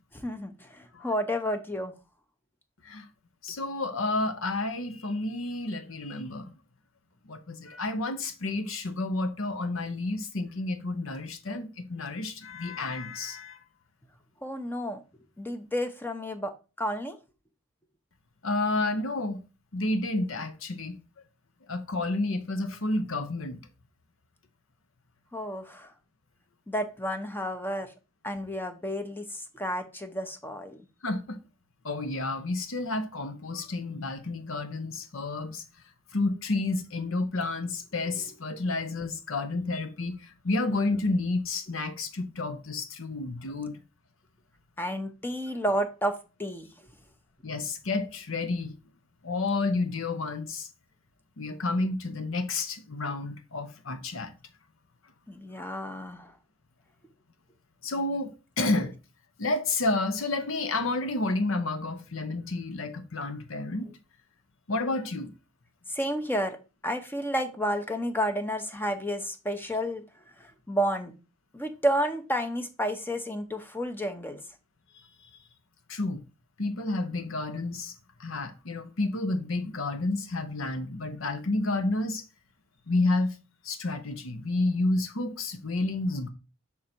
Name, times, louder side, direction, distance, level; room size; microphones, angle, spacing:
voice 1, 0.1-1.9 14.4-15.0 15.4-16.5 16.8-17.2 25.3-25.9 26.7-27.9 28.2-30.8 38.2-38.3 44.8-46.7 55.3-56.3 65.9-66.6 66.8-70.0 70.4-71.1 71.5-74.4, equal, 10° left, 0.7 m, -31 dB
voice 2, 3.4-6.5 7.2-13.6 18.4-19.4 19.7-21.0 21.7-23.6 31.0-31.4 31.8-35.6 36.1-43.8 47.4-48.7 49.2-50.7 51.4-54.3 57.8-58.3 58.6-58.9 59.4-63.9 64.7-65.3 75.9-76.2 76.6-77.9 78.2-82.2 82.9-83.4 83.6-86.3, left 2 dB, 70° left, 0.9 m, -30 dB
6.4 x 3.7 x 4.4 m
head